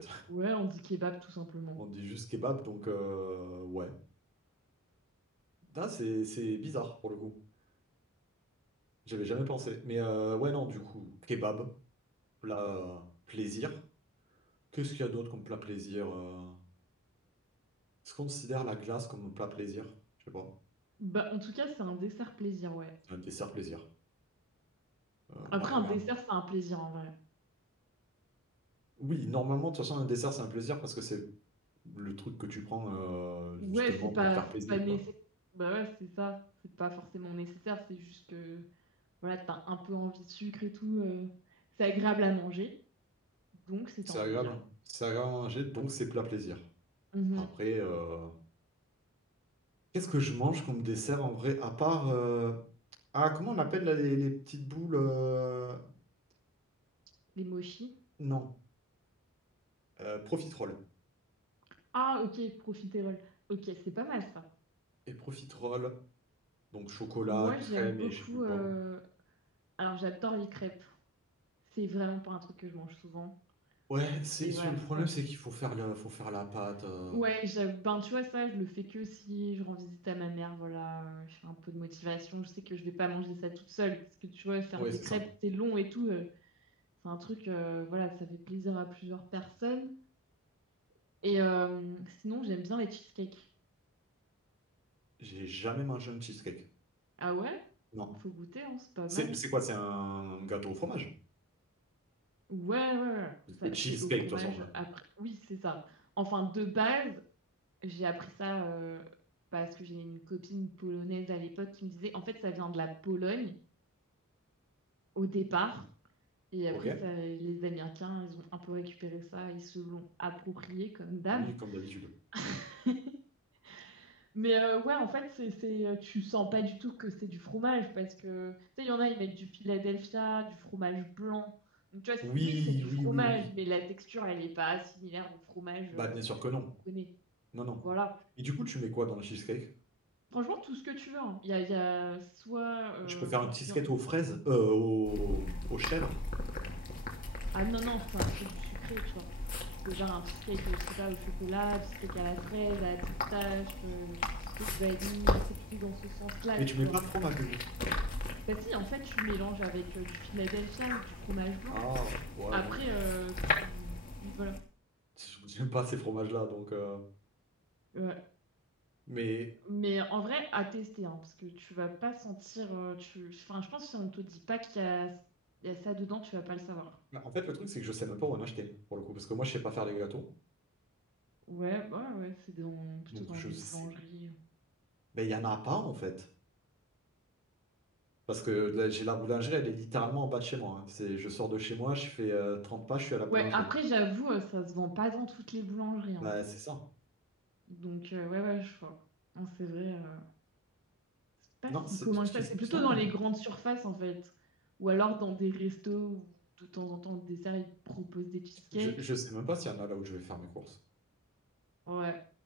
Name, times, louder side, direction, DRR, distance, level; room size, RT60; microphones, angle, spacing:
voice 1, 0.3-1.8 21.0-22.9 25.5-27.1 33.6-34.4 34.7-35.0 35.5-36.4 36.8-38.6 39.2-41.3 41.8-42.7 43.7-44.5 47.1-47.5 57.4-57.9 61.9-63.2 63.5-64.4 67.3-69.0 69.8-70.9 71.7-73.3 74.4-75.0 77.1-86.3 87.0-89.9 91.2-93.4 97.2-97.6 98.2-99.4 102.5-103.3 103.6-104.9 105.2-107.2 107.8-109.0 109.5-113.5 115.2-115.9 116.5-121.9 122.3-123.0 123.6-131.5 131.9-136.2 136.9-137.1 137.8-138.1 140.3-143.8 147.5-149.2 149.9-153.0 153.3-154.3 154.6-155.4 155.7-156.9 158.3-161.8 162.5-164.5 167.9-168.1 169.6-175.1 175.6-176.9 181.5-184.4 193.3-196.3 197.7-198.9 199.3-200.2 201.6-201.7 202.0-204.3 204.8-206.3 206.6-209.1 211.9-212.2, right 2 dB, 60° right, 4 dB, 1.5 m, -36 dB
voice 2, 1.8-3.9 5.7-7.3 9.1-11.7 12.4-13.8 14.7-16.5 18.1-19.9 20.3-20.5 23.1-23.8 25.3-25.9 29.0-31.2 31.8-34.1 34.5-34.8 44.1-44.6 44.9-46.6 47.4-48.3 49.9-52.6 53.1-55.8 58.2-58.5 60.0-60.8 65.1-65.9 66.7-68.2 68.5-68.7 73.9-77.2 84.8-85.2 95.2-96.6 97.9-98.1 99.1-101.1 103.6-104.7 116.7-117.0 121.3-122.1 132.2-133.4 135.9-136.7 137.5-137.8 138.4-139.7 143.0-146.2 156.6-157.6 161.7-162.8 165.2-167.0 169.1-169.5 177.1-180.2 183.1-183.9 185.1-186.3 188.3-193.6 196.2-196.8 201.7-202.1 202.7-203.0 208.7-210.8, right 1 dB, 30° right, 2 dB, 4.4 m, -35 dB
sound 1, 145.1-164.6, left 2 dB, 40° left, 3.0 m, -38 dB
14.0 x 12.0 x 5.4 m, 0.35 s
head